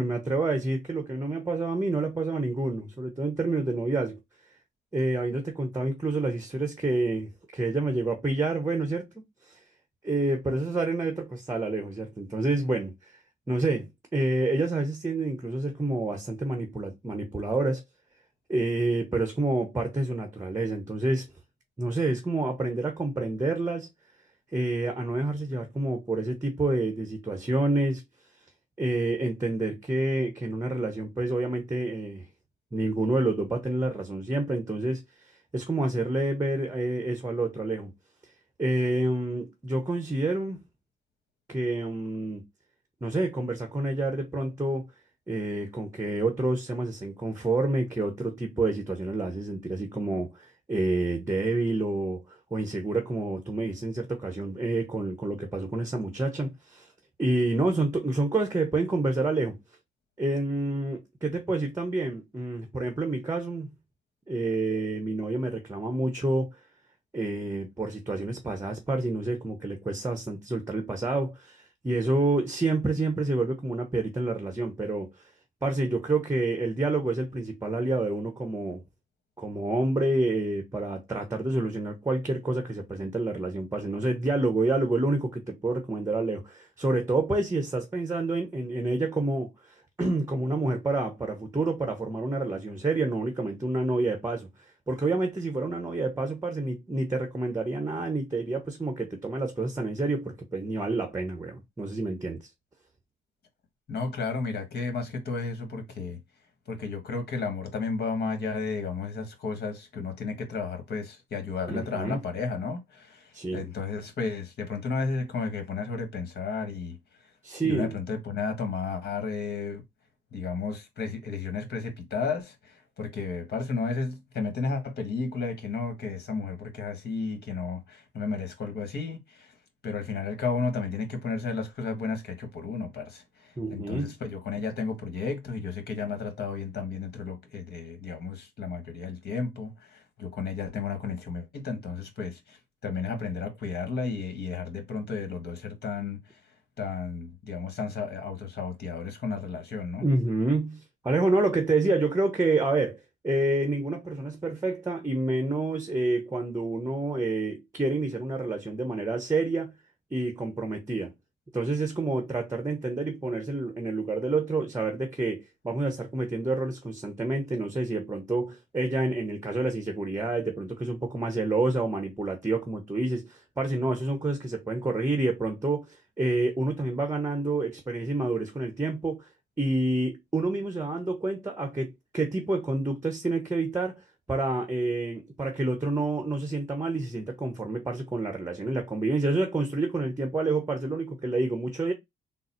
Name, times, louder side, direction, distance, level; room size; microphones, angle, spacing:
voice 1, 0.0-4.2 4.9-9.1 9.4-9.6 10.0-13.1 13.5-17.8 18.5-21.3 21.8-23.9 24.5-28.0 28.8-32.3 32.7-37.9 38.6-40.6 41.5-42.4 43.0-44.9 45.3-56.9 57.2-59.6 60.2-63.7 64.3-66.5 67.1-75.3 75.6-78.8 79.4-94.5 94.9-102.5 111.7-112.2 113.3-113.7 117.4-117.9 133.6-134.2 150.0-159.7 160.1-161.1 161.5-179.3 179.6-191.9, right 2 dB, 15° right, 0.8 m, -28 dB
voice 2, 103.9-106.2 106.7-117.0 117.6-119.8 120.3-129.5 129.8-142.6 142.8-146.2 146.8-150.1, left 4 dB, 55° left, 1.4 m, -33 dB
3.8 x 2.0 x 4.2 m
cardioid pair, 90°, 20 cm